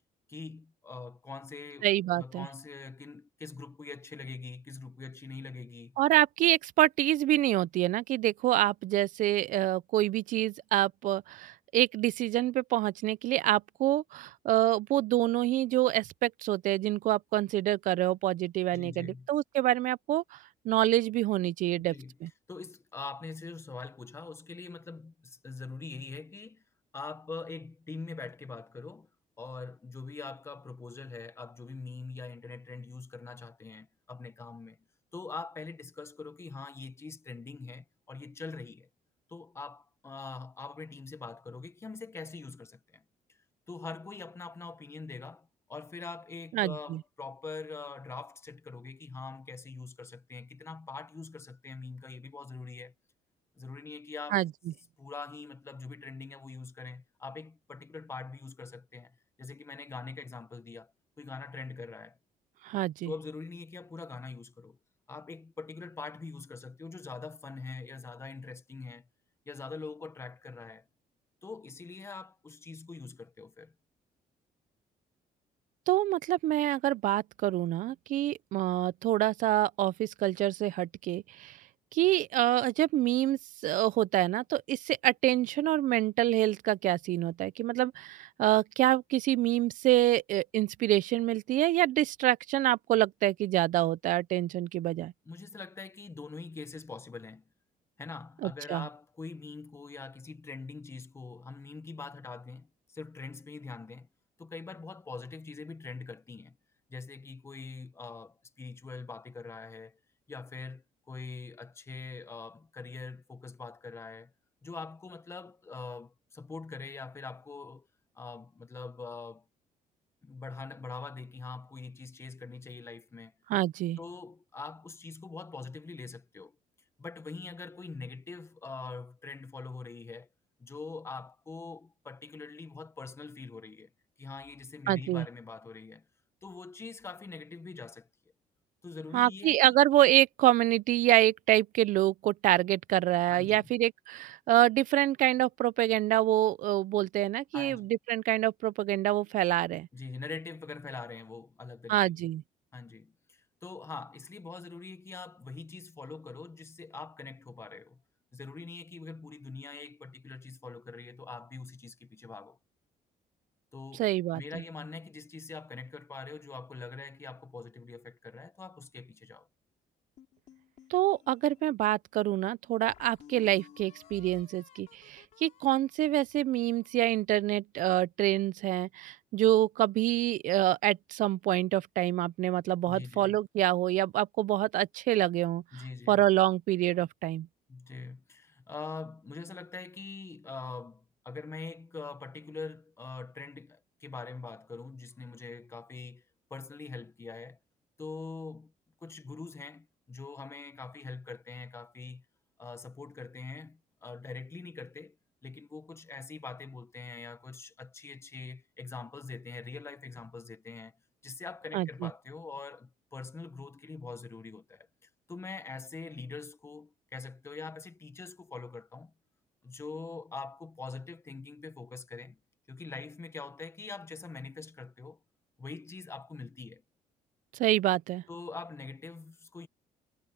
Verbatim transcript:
कि अ, कौन से सही अ, बात है। कौन से किन किस ग्रुप को ये अच्छी लगेगी, किस ग्रुप को ये अच्छी नहीं लगेगी। और आपकी एक्सपर्टीज भी नहीं होती है ना कि देखो आप जैसे अ, कोई भी चीज़ आप अ, एक डिसीजन पे पहुंचने के लिए आपको अ, वो दोनों ही जो एस्पेक्ट्स होते हैं जिनको आप कंसिडर कर रहे हो पॉजिटिव या जी, जी। नेगेटिव, तो उसके बारे में आपको नॉलेज भी होनी चाहिए जी, डेप्थ में। तो इस आपने जैसे जो सवाल पूछा उसके लिए मतलब ज़ ज़रूरी यही है कि आप एक टीम में बैठ के बात करो और जो भी आपका प्रपोज़ल है, आप जो भी मीम या इंटरनेट ट्रेंड यूज़ करना चाहते हैं अपने काम में, तो आप पहले डिस्कस करो कि हाँ, ये चीज़ ट्रेंडिंग है और ये चल रही है। तो आप अ, आप अपनी टीम से बात करोगे कि हम इसे कैसे यूज़ कर सकते हैं। तो हर कोई अपना-अपना ओपिनियन देगा और फिर आप एक हाँ जी। प्रॉपर ड्राफ्ट सेट करोगे कि हाँ, हम कैसे यूज़ कर सकते हैं, कितना पार्ट यूज़ कर सकते हैं मीम का, ये भी बहुत ज़रूरी है। ज़रूरी नहीं है कि आप हाँ जी। स पूरा ही मतलब जो भी ट्रेंडिंग है वो यूज़ करें। आप एक पर्टिकुलर पार्ट भी यूज़ कर सकते हैं। जैसे कि मैंने गाने का एग्ज़ाम्पल दिया, कोई गाना ट्रेंड कर रहा है, हाँ जी। तो अब ज़रूरी नहीं है कि आप पूरा गाना यूज़ करो। आप एक पर्टिकुलर पार्ट भी यूज़ कर सकते हो जो ज़्यादा फन है या ज़्यादा इंटरेस्टिंग है या ज़्यादा लोगों को अट्रैक्ट कर रहा है। तो इसीलिए आप उस चीज़ को यूज़ करते हो फिर। तो मतलब मैं अगर बात करूँ ना कि अ, थोड़ा-सा ऑफ़िस कल्चर से हट के कि अ, जब मीम्स होता है ना तो इससे अटेंशन और मेंटल हेल्थ का क्या सीन होता है कि मतलब अ, क्या किसी मीम से इंस्पिरेशन मिलती है या डिस्ट्रैक्शन आपको लगता है कि ज़्यादा होता है अटेंशन की बजाय? मुझे ऐसा लगता है कि दोनों ही केसेस पॉसिबल हैं, है ना? अगर अच्छा। आप कोई मीम को या किसी ट्रेंडिंग चीज़ को हम मीम की बात हटा दें, सिर्फ़ ट्रेंड्स पे ही ध्यान दें, तो कई बार बहुत पॉज़िटिव चीज़ें भी ट्रेंड करती हैं। जैसे कि कोई अ, स्पिरिचुअल बातें कर रहा है या फिर कोई अच्छे अ, करियर फ़ोकस्ड बात कर रहा है, जो आपको मतलब अ, सपोर्ट करे या फिर आपको अ, मतलब अ, बढ़ाना बढ़ावा दे कि हाँ, आपको ये चीज़ चेज़ करनी चाहिए लाइफ़ में। हाँ जी। तो आप उस चीज़ को बहुत पॉज़िटिवली ले सकते हो। बट वहीं अगर कोई नेगेटिव अ, ट्रेंड फ़ॉलो हो रही है, जो आपको पर्टिकुलरली बहुत पर्सनल फ़ील हो रही है, कि हाँ, ये जैसे हाँ मेरे ही जी। बारे में बात हो रही है, तो वो चीज़ काफ़ी नेगेटिव भी जा सकती है। तो ज़रूरी हाँ, ये है कि कि अगर वो एक कम्युनिटी या एक टाइप के लोग को टारगेट कर रहा हाँ है या जी, फिर एक डिफरेंट काइंड ऑफ प्रोपेगेंडा वो अ, बोलते हैं ना हाँ कि जी। डिफरेंट काइंड ऑफ प्रोपेगेंडा वो फैला रहे हैं। जी, जी, नैरेटिव अगर फैला रहे हैं वो अलग हाँ तरीके के। जी। हाँ जी। तो हाँ, इसलिए बहुत ज़रूरी है कि आप वही चीज़ फ़ॉलो करो जिससे आप कनेक्ट हो पा रहे हो। ज़रूरी नहीं है कि अगर पूरी दुनिया एक पर्टिकुलर चीज़ फ़ॉलो कर रही है, तो आप भी उसी चीज़ के पीछे भागो। तो सही बात मेरा है। ये मानना है कि जिस चीज़ से आप कनेक्ट कर पा रहे हो, जो आपको लग रहा है कि आपको पॉज़िटिवली अफ़ेक्ट कर रहा है, तो आप उसके पीछे जाओ। तो अगर मैं बात करूँ ना थोड़ा आपके लाइफ के एक्सपीरियंसेस की कि कौन से वैसे मीम्स या इंटरनेट ट्रेंड्स हैं जो कभी at some point of time आपने मतलब बहुत जी, जी। फॉलो किया हो या आपको बहुत अच्छे लगे हों जी, जी। For a long period of time? जी। अ, मुझे ऐसा लगता है कि अ, अगर मैं एक पर्टिकुलर अ, ट्रेंड के बारे में बात करूँ जिसने मुझे काफ़ी पर्सनली हेल्प किया है, तो कुछ गुरुज़ हैं जो हमें काफ़ी हेल्प करते हैं, काफ़ी अ, सपोर्ट करते हैं। अ, डायरेक्टली नहीं करते, लेकिन वो कुछ ऐसी बातें बोलते हैं या कुछ अच्छी-अच्छी एग्ज़ाम्पल्स देते हैं, रियल लाइफ़ एग्ज़ाम्पल्स देते हैं, जिससे आप हाँ कनेक्ट कर जी। पाते हो और पर्सनल ग्रोथ के लिए बहुत ज़रूरी होता है। तो मैं ऐसे लीडर्स को कह सकते हो या आप ऐसे टीचर्स को फॉलो करता हूँ, जो आपको पॉजिटिव थिंकिंग पे फोकस करें। क्योंकि लाइफ में क्या होता है कि आप जैसा मैनिफेस्ट करते हो, वही चीज़ आपको मिलती है। सही बात है। तो आप नेगेटिव्स को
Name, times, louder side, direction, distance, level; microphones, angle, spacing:
voice 1, 0.3-6.0 18.7-19.3 21.8-22.2 22.5-26.6 26.9-29.1 29.4-34.8 35.1-38.9 39.3-43.0 43.3-43.4 43.7-52.9 53.6-54.4 55.0-60.9 61.2-62.2 63.0-64.8 65.1-69.1 69.5-70.9 71.4-73.7 95.2-97.4 98.0-104.1 104.4-106.6 106.9-110.0 110.3-114.3 114.6-117.9 118.1-119.5 120.2-123.3 124.0-126.6 127.0-130.3 130.6-133.9 134.2-136.0 136.4-138.1 138.8-139.7 143.3-143.7 147.5-147.9 149.9-152.0 152.7-158.0 158.3-162.6 163.7-169.5 182.9-183.4 185.7-186.2 187.7-196.2 196.5-197.6 198.0-198.7 199.0-202.2 202.6-205.1 205.4-211.0 211.2-219.1 219.6-222.4 222.7-225.2 225.6-226.8 228.3-229.7, left 4 dB, 20° left, 1.1 m, -43 dB
voice 2, 1.8-2.5 6.0-20.4 20.6-21.9 22.2-22.3 46.5-47.0 54.3-54.5 62.6-63.1 75.9-81.5 81.9-95.1 98.4-98.9 123.5-124.0 134.9-135.3 139.1-149.9 151.9-152.4 163.9-164.6 170.9-187.5 211.7-212.1 227.6-228.2, right 14 dB, 70° right, 0.6 m, -27 dB
sound 1, 170.2-171.7 172.3-172.4 172.9-177.1, left 10 dB, 60° left, 4.4 m, -56 dB
cardioid pair, 155°, 14 cm